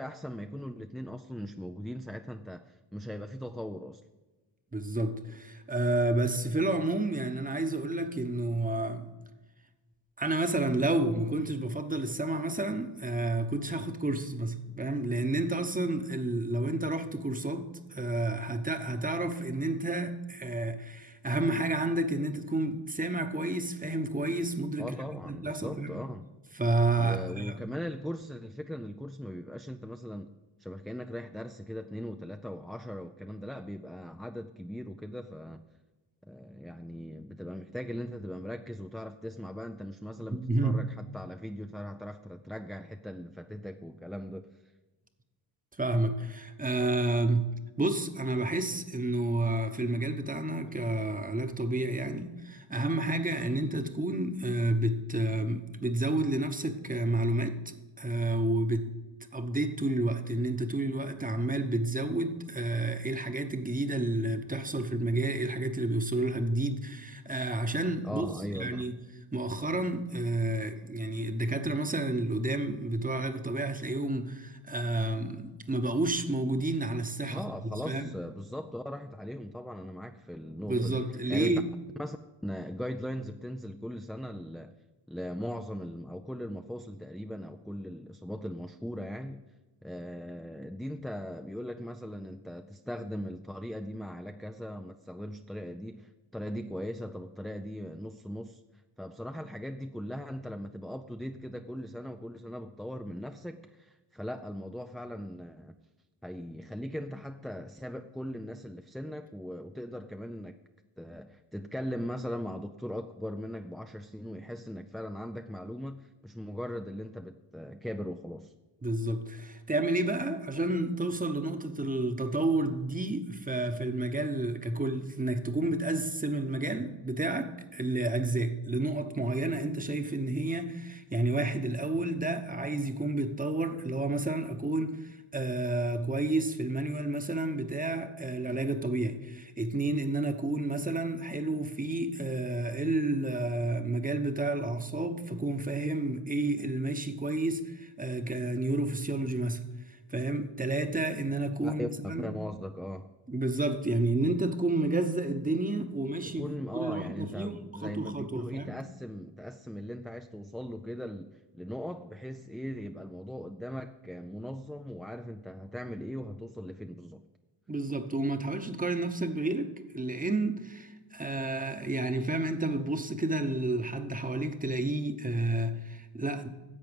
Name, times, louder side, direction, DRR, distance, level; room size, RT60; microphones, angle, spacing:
voice 1, 0.0-4.0 24.8-26.2 27.0-30.3 30.6-35.6 36.2-44.5 68.0-68.9 77.3-81.6 82.0-82.2 82.4-84.7 85.1-89.4 89.8-98.6 99.0-105.8 106.2-110.5 111.0-118.5 151.6-153.1 156.4-167.2, equal, ahead, 6 dB, 0.3 m, -39 dB
voice 2, 4.7-9.0 10.2-26.0 26.5-27.6 40.2-40.8 45.8-57.6 58.0-58.9 59.3-68.3 68.5-68.9 69.3-78.1 80.7-81.7 118.8-152.3 153.3-156.4 156.7-158.8 167.7-176.5, right 2 dB, 15° right, 8 dB, 0.9 m, -30 dB
11.0 x 7.5 x 5.3 m, 1.1 s
cardioid pair, 85°, 49 cm